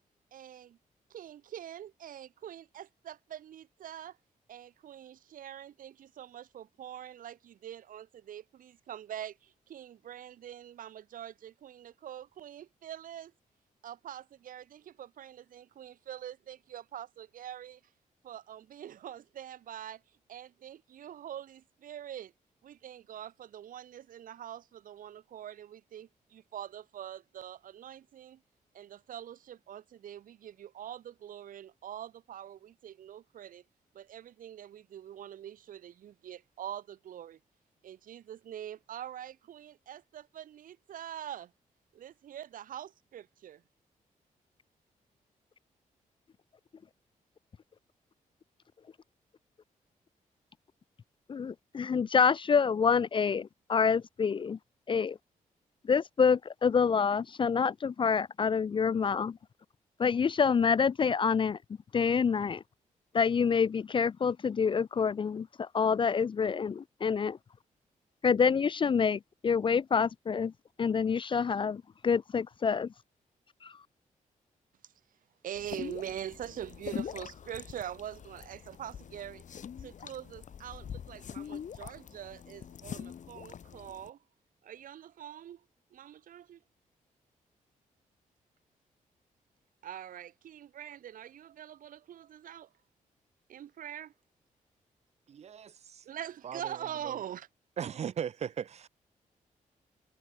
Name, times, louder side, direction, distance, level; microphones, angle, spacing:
voice 1, 0.3-0.8 1.1-4.2 4.5-13.3 13.8-17.8 18.2-20.0 20.3-22.3 22.6-28.4 28.7-33.6 33.9-37.4 37.8-41.5 41.9-43.6 74.8-74.9 75.4-79.4 79.8-84.2 84.6-85.6 85.9-86.6 89.8-92.7 93.5-94.1 96.0-97.5, right 10 dB, 80° right, 1.2 m, -44 dB
voice 2, 51.3-54.6 54.9-55.2 55.9-59.4 60.0-61.6 61.9-62.6 63.1-67.4 68.2-70.5 70.8-72.9 73.6-73.7, left 6 dB, 35° left, 0.4 m, -27 dB
sound 1, 75.5-84.1, left 8 dB, 65° left, 3.1 m, -44 dB
voice 3, 95.3-96.0 96.4-97.2 97.8-98.9, right 8 dB, 50° right, 0.6 m, -38 dB
cardioid pair, 110°, 14 cm